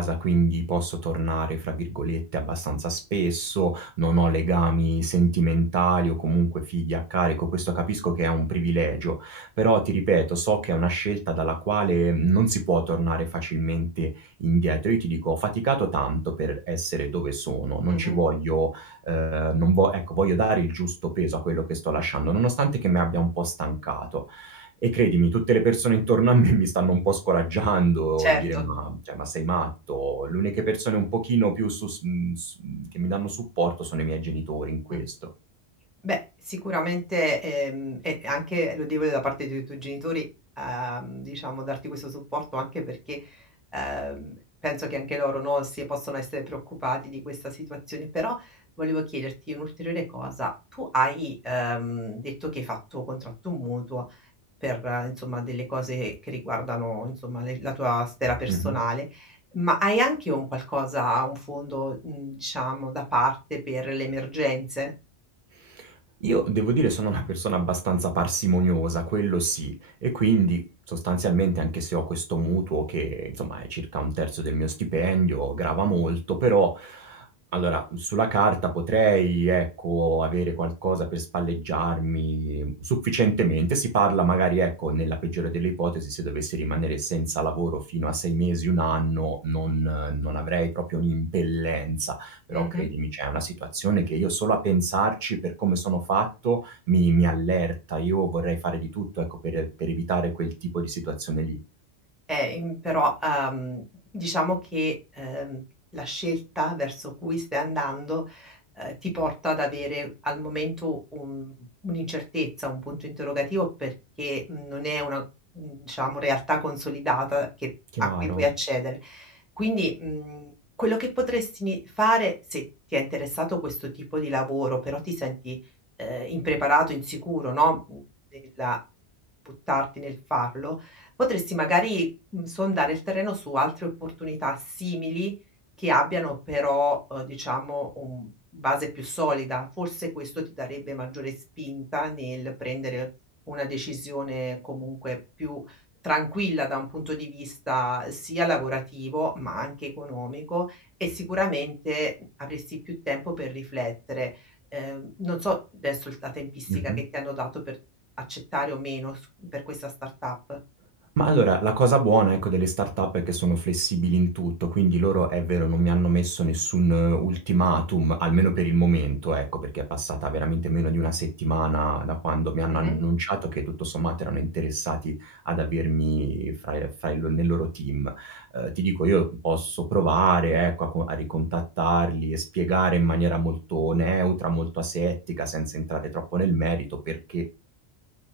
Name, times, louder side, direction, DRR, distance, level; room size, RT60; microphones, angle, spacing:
voice 1, 0.0-35.0 58.5-58.8 65.6-65.9 66.2-77.3 77.5-101.6 118.0-118.5 156.7-157.0 161.2-187.4, right 3 dB, 55° right, 5 dB, 0.6 m, -25 dB
voice 2, 17.9-18.2 28.2-28.8 34.9-35.0 36.0-40.3 40.6-43.2 43.7-44.3 44.6-54.0 54.6-64.9 92.5-92.9 102.3-103.8 104.1-105.6 105.9-111.5 111.8-115.2 115.5-117.7 118.0-120.5 120.8-122.6 122.9-125.6 126.0-128.0 128.6-128.8 129.7-135.3 135.8-143.1 143.5-145.6 146.0-152.1 152.4-154.3 154.7-157.7 158.3-160.6 172.7-173.0, equal, ahead, 0 dB, 0.6 m, -29 dB
2.5 x 2.1 x 3.0 m, 0.26 s
omnidirectional pair, 1.1 m